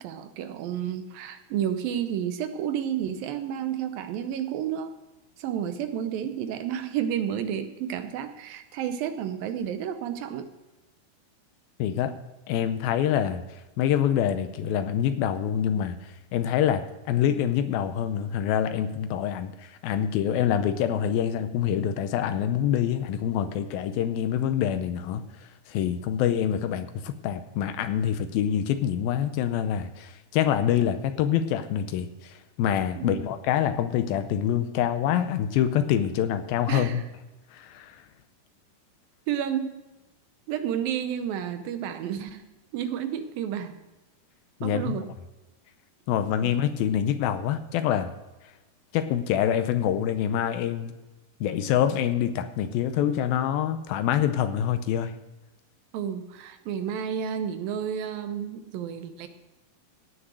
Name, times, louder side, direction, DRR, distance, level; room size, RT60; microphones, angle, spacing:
voice 1, 0.0-4.9 5.4-10.5 33.0-33.2 36.7-37.0 39.3-39.8 40.5-42.4 42.7-43.8 44.6-45.1 46.4-46.5 55.9-59.3, right 9 dB, 75° right, 8 dB, 2.4 m, -31 dB
voice 2, 11.8-12.1 12.5-37.0 37.5-38.0 44.6-45.0 46.1-48.1 48.9-51.0 51.4-55.1, left 9 dB, 80° left, 10 dB, 2.3 m, -26 dB
17.5 x 6.4 x 6.2 m, 1.1 s
omnidirectional pair, 4.5 m